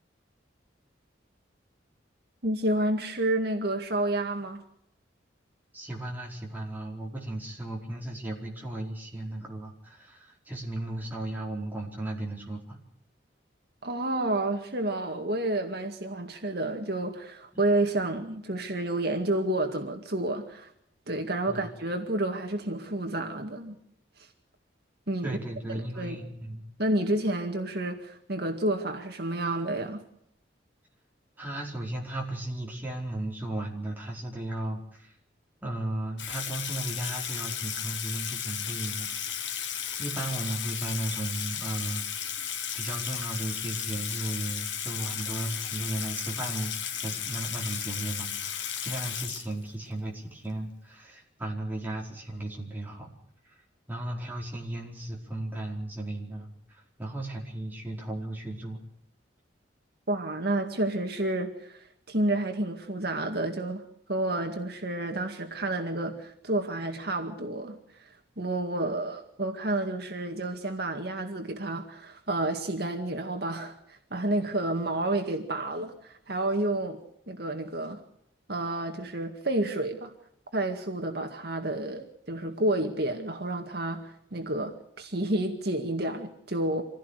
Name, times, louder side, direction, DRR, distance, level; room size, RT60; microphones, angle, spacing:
voice 1, 2.4-4.6 13.8-20.7 21.1-23.8 25.1-25.4 25.7-26.2 26.8-30.0 60.1-68.1 68.4-77.0 77.3-78.0 78.5-80.1 80.5-86.8, right 1 dB, 55° right, 4 dB, 2.1 m, -30 dB
voice 2, 5.7-12.8 21.5-21.7 25.2-26.6 31.4-35.1 35.6-39.1 39.4-42.1 42.7-53.1 53.9-58.8, right 1 dB, 10° right, -2 dB, 4.7 m, -35 dB
Water tap faucet / Sink (filling or washing), 36.2-49.9, left 8 dB, 70° left, 1.8 m, -34 dB
26.0 x 16.5 x 6.7 m, 0.74 s
head